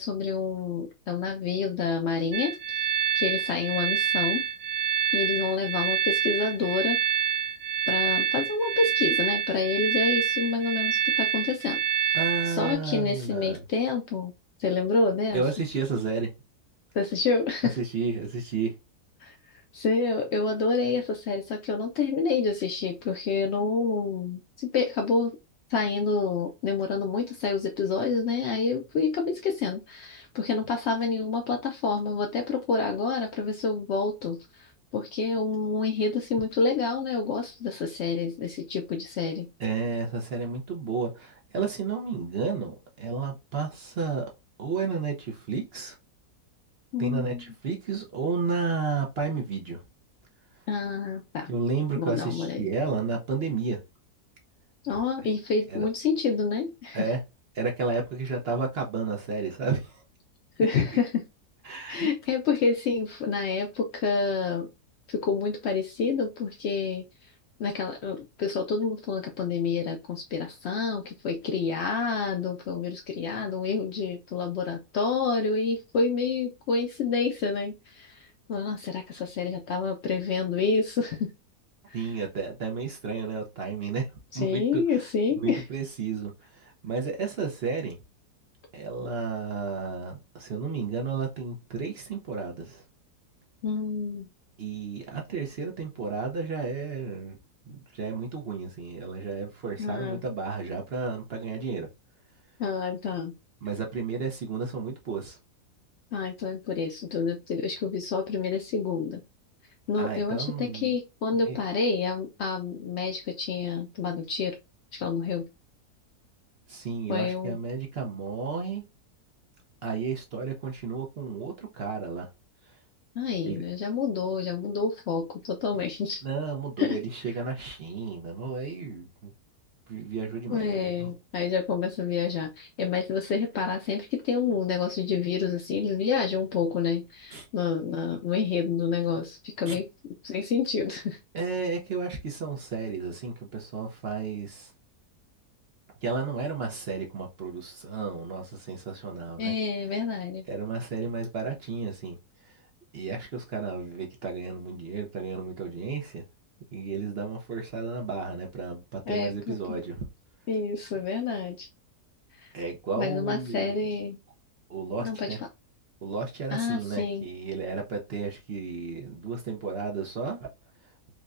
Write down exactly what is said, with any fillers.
sobre um, é um navio da Marinha, que eles saem em uma missão e eles vão levar uma pesquisadora para fazer uma pesquisa, né? Para eles é isso mais ou menos que está acontecendo. Só que nesse meio Ah, tempo, você lembrou eu dessa? assisti essa série. Você assistiu? Assisti, assisti. Sim, eu, eu adorei essa série, só que eu não terminei de assistir, porque não se pe- acabou saindo, demorando muito a sair os episódios, né? Aí eu fui e acabei esquecendo, porque não passava em nenhuma plataforma. Eu vou até procurar agora para ver se eu volto, porque é um enredo assim muito legal, né? Eu gosto dessas séries, desse tipo de série. É, essa série é muito boa. Ela, se não me engano, ela passa ou é na Netflix, tem na Hum. Netflix ou na Prime Video. Ah, tá. Eu lembro que eu Vou dar uma assisti olhada. ela na pandemia. Ó, e fez Era, muito sentido, né? é, era aquela época que já tava acabando a série, sabe? É porque, assim, na época ficou muito parecido, porque naquela, o pessoal, todo mundo falando que a pandemia era conspiração, que foi criado, foi um vírus criado, um erro de, do laboratório, e foi meio coincidência, né? Nossa, será que essa série já estava prevendo isso? Sim, até, até meio estranho, né? O timing, né? Muito, Sim, sim. muito preciso. Mas essa série, ela, se eu não me engano, ela tem três temporadas. Hum, E a terceira temporada já é já é muito ruim, assim. Ela já é forçada ah, muita barra já pra, pra ganhar dinheiro. ah, tá. Mas a primeira e a segunda são muito boas. Ah, então é por isso. Então, eu eu acho que eu vi só a primeira e a segunda. Não, Ah, eu acho até então. que quando eu e- parei, a, a médica tinha tomado um tiro. Acho que ela morreu. Sim, eu Foi acho que a um. médica morre, aí a história continua com outro cara lá. Aí, Ele, né, já mudou, já mudou o foco totalmente. não, mudou, ele chega na China, não, aí vi- viajou demais. É, aí já começa a viajar. É, mas se você reparar, sempre que tem um negócio de vírus assim, eles viajam um pouco, né? No, na- no enredo do negócio. Fica meio sem sentido. É, é que eu acho que são séries, assim, que o pessoal faz. Que ela não era uma série com uma produção, nossa, sensacional, né? É verdade. Era uma série mais baratinha, assim. E acho que os caras vê que tá ganhando muito dinheiro, tá ganhando muita audiência, e eles dão uma forçada na barra, né? Pra, pra ter É, mais porque- episódio. isso, é verdade. É igual Mas uma o, série. o Não, Lost, pode né? falar. O Lost era Ah, assim, né? sim. Que ele era pra ter, acho que, duas temporadas só.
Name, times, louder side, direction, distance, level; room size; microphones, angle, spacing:
voice 1, 0.0-4.4 5.1-7.0 7.9-14.3 14.6-15.4 16.9-17.8 19.2-19.4 19.7-25.4 25.7-39.5 46.9-47.4 50.7-51.5 52.0-52.7 54.8-57.1 60.6-61.1 61.9-64.7 65.1-67.3 67.6-81.3 81.9-82.1 84.3-85.6 93.6-94.3 99.8-100.2 102.6-103.3 106.1-109.2 109.9-114.6 114.9-115.4 117.1-117.6 123.2-126.2 126.8-127.0 130.5-139.9 140.2-141.2 149.4-150.4 159.1-159.8 160.5-161.7 162.4-162.5 163.0-164.2 165.0-165.4 166.5-167.3, left 5 dB, 75° left, 0.6 m, -28 dB
sound 1, 2.3-12.7, right 9 dB, 70° right, 1.1 m, -27 dB
voice 2, 12.1-13.6 15.3-16.3 17.8-18.7 39.6-44.3 44.6-46.0 47.0-49.8 51.5-53.8 55.7-55.9 56.9-57.2 57.5-60.0 60.7-60.8 61.6-62.1 81.9-84.1 84.3-85.1 85.4-88.0 88.7-92.8 94.6-97.4 97.7-101.9 103.6-105.4 110.0-110.9 111.5-111.6 116.7-118.8 119.8-122.3 123.4-123.6 126.2-129.3 129.9-131.1 137.3-137.4 139.7-139.8 141.3-144.7 146.0-149.5 150.5-152.2 152.4-152.5 152.9-156.2 156.7-160.1 162.5-163.8 164.7-165.4 166.0-170.5, right 5 dB, 55° right, 0.7 m, -32 dB
4.7 x 2.1 x 2.4 m
omnidirectional pair, 1.7 m